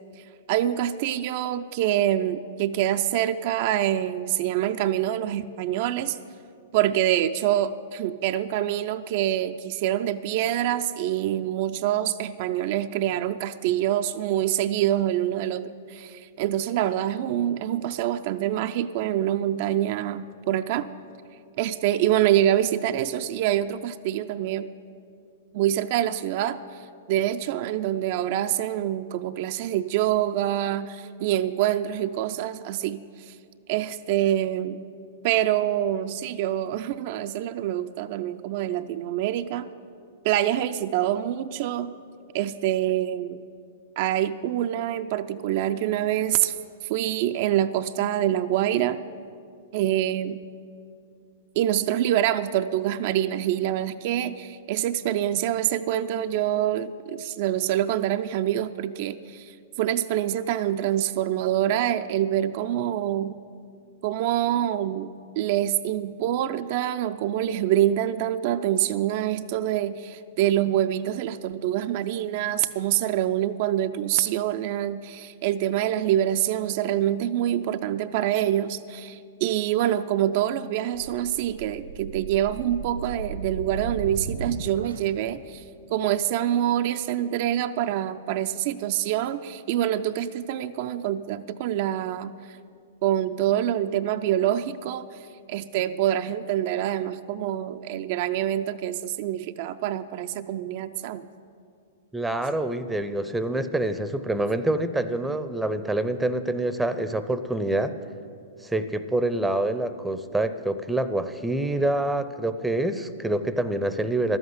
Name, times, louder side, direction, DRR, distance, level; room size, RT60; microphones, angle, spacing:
voice 1, 0.2-6.2 6.7-20.9 21.6-24.7 25.5-33.4 33.7-34.8 35.2-39.7 40.2-41.9 42.3-43.4 44.0-46.5 46.8-49.0 49.7-50.4 51.6-63.4 64.0-85.6 85.9-92.6 93.0-101.3, right 12 dB, 50° right, 9 dB, 0.4 m, -26 dB
sound 1, 80.9-85.3, right 4 dB, 85° right, 1.0 m, -36 dB
voice 2, 102.1-107.9 108.6-114.4, right 1 dB, 5° right, 11 dB, 0.6 m, -26 dB
12.0 x 7.9 x 7.9 m, 2.3 s
figure-of-eight pair, 110°, 0 cm